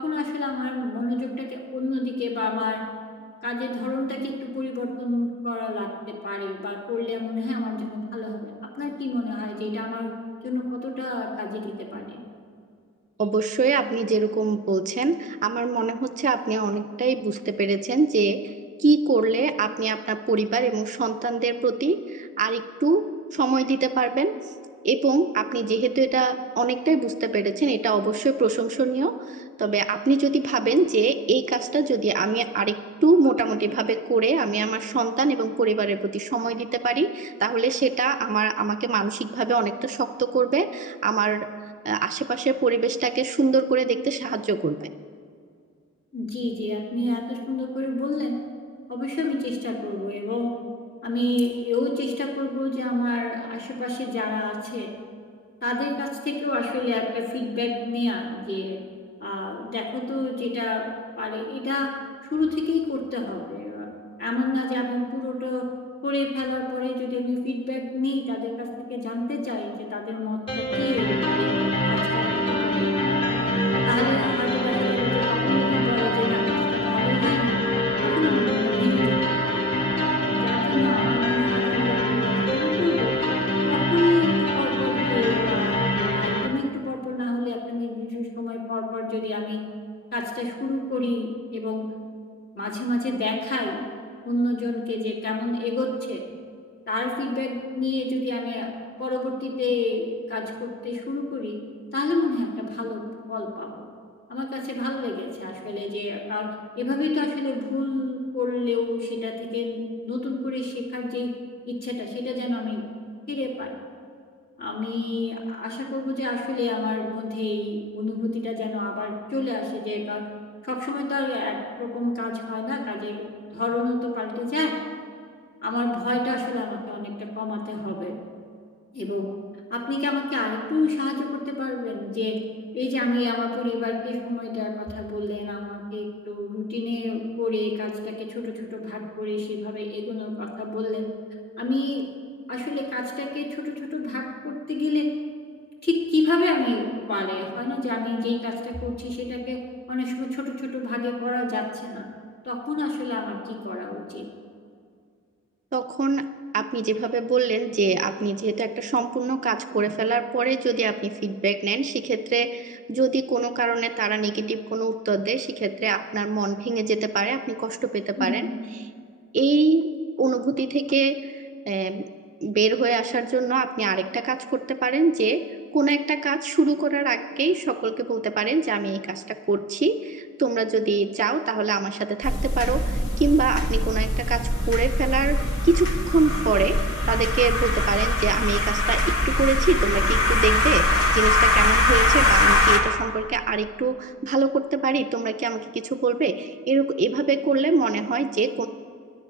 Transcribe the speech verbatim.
তখন আসলে আমার মনোযোগটাকে অন্যদিকে বা আমার কাজের ধরনটাকে একটু পরিবর্তন করা লাগতে পারে বা করলে মনে হয় আমার জন্য ভালো হবে। আপনার কি মনে হয় যে এটা আমার জন্য কতটা কাজে দিতে পারে? অবশ্যই আপনি যেরকম বলছেন, আমার মনে হচ্ছে আপনি অনেকটাই বুঝতে পেরেছেন যে কি করলে আপনি আপনার পরিবার এবং সন্তানদের প্রতি আরেকটু সময় দিতে পারবেন এবং আপনি যেহেতু এটা অনেকটাই বুঝতে পেরেছেন, এটা অবশ্যই প্রশংসনীয়। তবে আপনি যদি ভাবেন যে এই কাজটা যদি আমি আরেকটু মোটামুটিভাবে করে আমি আমার সন্তান এবং পরিবারের প্রতি সময় দিতে পারি, তাহলে সেটা আমার আমাকে মানসিকভাবে অনেকটা শক্ত করবে। আমার আ আশেপাশের পরিবেশটাকে সুন্দর করে দেখতে সাহায্য করবে। জি, জি, আপনি এত সুন্দর করে বললেন। অবশ্যই আমি চেষ্টা করব এবং আমি এও চেষ্টা করব যে আমার আশেপাশে যারা আছে তাদের কাছ থেকেও আসলে একটা ফিডব্যাক নেয়া যে আ দেখো তো যেটা পারে এটা শুরু থেকেই করতে হবে। আ এমন না যে আমি পুরোটা করে ফেলার পরে যদি আমি ফিডব্যাক নিই তাদের কাছ থেকে জানতে চাই যে তাদের মতটা কি এই কাজটার উপরে। তাহলে হয়তো দেখা যাবে যে তখন যদি বলে যে না কাজটা ভালো হয়নি, তখন আমি মনটা ভেঙে যেতে পারে। যার জন্য আমার মনে হয় যে আমি যখন কাজ শুরু করব, তখনই একটু পরপর করে বা একদমই একটু পরপর না হলে একটা নির্দিষ্ট সময় পরপর যদি আমি কাজটা শুরু করি এবং মাঝে, মাঝে দেখাই অন্যজনকে যে কেমন এগোচ্ছে, তার ফিডব্যাক নিয়ে যদি আমি আ পরবর্তীতে কাজ করতে শুরু করি, তাহলে মনে হয় একটা ভালো ফল পাবো। আমার কাছে ভালো লেগেছে আসলে যে আ এভাবেই তো আসলে ভুল করলেও সেটা থেকে নতুন করে শেখার যেই ইচ্ছাটা, সেটা যেন আমি ফিরে পাই। আমি আশা করব যে আসলে আমার মধ্যে এই অনুভূতিটা যেন আবার চলে আসে যে কা সবসময় তো আর একরকম কাজ হয় না, কাজের ধরনও তো পাল্টে যায়। আমার ভয়টা আসলে আমাকে অনেকটা কমাতে হবে এবং আপনি কি আমাকে আরেকটু সাহায্য করতে পারবেন? যে এই যে আমি আমার পরিবারকে সময় দেওয়ার কথা বললেন, আমাকে একটু রুটিনে করে কাজটাকে ছোট, ছোট ভাগ করে সেভাবে এগোনোর কথা বললেন। আমি আসলে কাজটাকে ছোট, ছোট ভাগ করতে গেলে ঠিক কিভাবে আমি মানে হয় না যে আমি যেই কাজটা করছি সেটাকে অনেক সময় ছোট, ছোট ভাগে করা যাচ্ছে না। তখন আসলে আমার কি করা উচিত? তখন আপনি যেভাবে বললেন যে, আপনি যেহেতু একটা সম্পূর্ণ কাজ করে ফেলার পরে যদি আপনি ফিডব্যাক নেন, সেক্ষেত্রে যদি কোনো কারণে তারা নেগেটিভ কোনো উত্তর দেয়, সেক্ষেত্রে আপনার মন ভেঙে যেতে পারে, আপনি কষ্ট পেতে হুম, পারেন। হুম। এই অনুভূতি থেকে অ্যাম বের হয়ে আসার জন্য আপনি আরেকটা কাজ করতে পারেন যে, কোনো একটা কাজ শুরু করার আগেই সকলকে বলতে পারেন যে, "আমি এই কাজটা করছি। তোমরা যদি চাও তাহলে আমার সাথে থাকতে পারো।" কিংবা আপনি কোনো একটা কাজ করে ফেলার কিছুক্ষণ পরে তাদেরকে বলতে পারেন যে, "আমি এই কাজটা একটু করেছি। তোমরা কি একটু দেখবে জিনিসটা কেমন হয়েছে? বা আমি কি এটা সম্পর্কে আরেকটু ভালো করতে পারি? তোমরা কি আমাকে কিছু বলবে?" এরক এভাবে করলে মনে হয় যে, কোন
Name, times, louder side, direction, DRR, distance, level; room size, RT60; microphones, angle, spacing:
voice 1, 0.0-2.9 3.4-8.5 8.8-10.1 10.4-12.2 46.1-48.3 48.9-50.5 51.0-54.9 55.6-58.8 59.2-60.9 61.2-61.9 62.3-63.9 64.2-65.6 66.0-71.5 71.9-72.9 73.8-77.6 78.0-79.7 80.2-83.2 83.7-85.8 86.1-89.7 90.1-91.9 92.5-93.8 94.2-96.2 96.9-98.7 99.0-101.6 101.9-103.8 104.3-111.3 111.7-112.8 113.3-113.8 114.6-120.3 120.6-123.3 123.5-124.8 125.6-128.2 128.9-129.3 129.7-132.4 132.7-141.1 141.6-142.0 142.5-145.1 145.8-149.6 149.9-152.0 152.4-154.3 168.2-168.5, left 2 dB, 50° left, -3 dB, 2.4 m, -28 dB
voice 2, 13.2-18.5 18.8-24.4 24.8-41.5 41.8-44.9 155.7-156.3 156.5-168.5 169.3-169.9 170.2-172.0 172.4-175.4 175.7-185.4 185.6-186.8 187.1-198.7, right 4 dB, 35° right, 11 dB, 0.4 m, -24 dB
sound 1, 70.5-86.5, left 1 dB, 30° left, 1.2 m, -24 dB
sound 2, 182.2-192.8, left 1 dB, 65° left, 1.6 m, -22 dB
10.5 x 7.2 x 9.0 m, 2.1 s
head